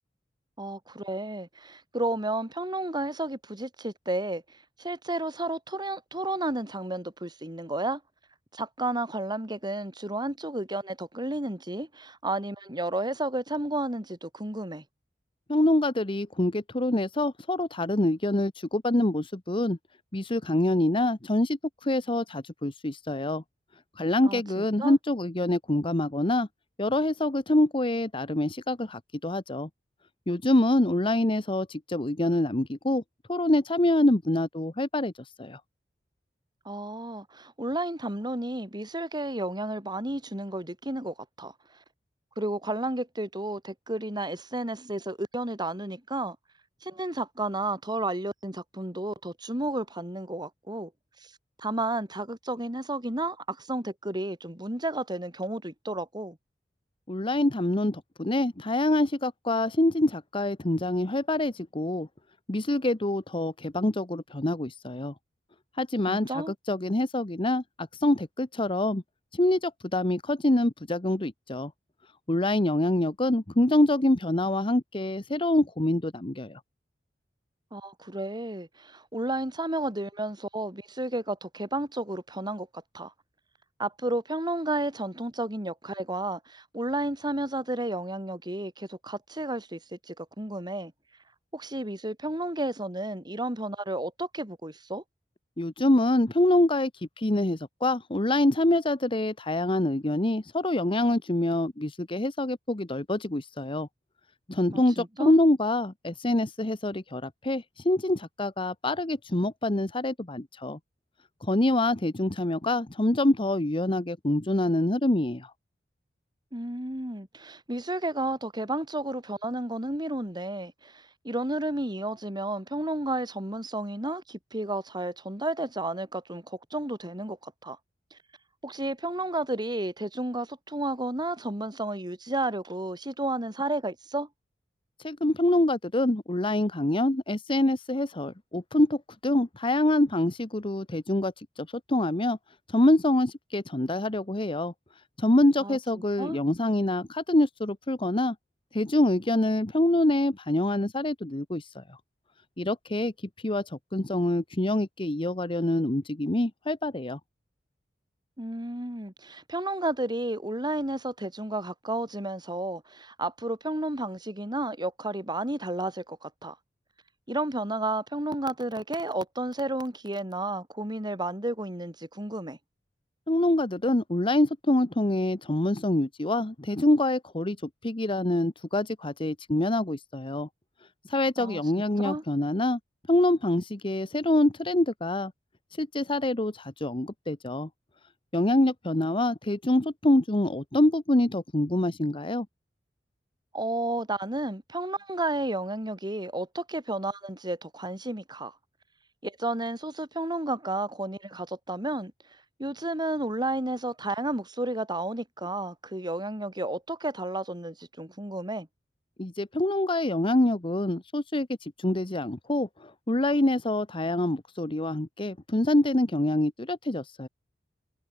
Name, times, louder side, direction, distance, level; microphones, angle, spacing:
voice 1, 0.6-4.4 4.8-8.0 8.5-14.8 24.2-25.0 36.6-41.5 42.4-46.4 46.8-50.9 51.2-51.3 51.6-56.4 66.1-66.5 77.7-82.7 82.9-83.1 83.8-90.9 91.5-95.0 104.7-105.3 116.5-127.8 128.1-128.2 128.6-134.3 145.6-145.8 146.2-146.4 158.4-166.6 167.3-172.6 181.4-181.6 182.0-182.2 193.5-198.5 199.2-202.1 202.6-208.7, right 1 dB, 25° right, 5.1 m, -32 dB
voice 2, 15.5-19.8 20.1-23.4 24.0-26.5 26.8-29.7 30.3-33.0 33.3-35.1 35.4-35.6 57.1-62.1 62.5-65.1 65.8-69.0 69.3-71.7 72.3-76.6 95.6-96.9 97.2-103.9 104.5-110.8 111.4-115.5 135.0-142.4 142.7-144.7 145.2-148.3 148.7-152.0 152.6-153.1 153.4-157.2 173.3-177.6 177.8-180.5 181.1-182.8 183.1-185.3 185.8-187.7 188.3-192.5 209.2-217.3, left 1 dB, 30° left, 1.1 m, -25 dB
head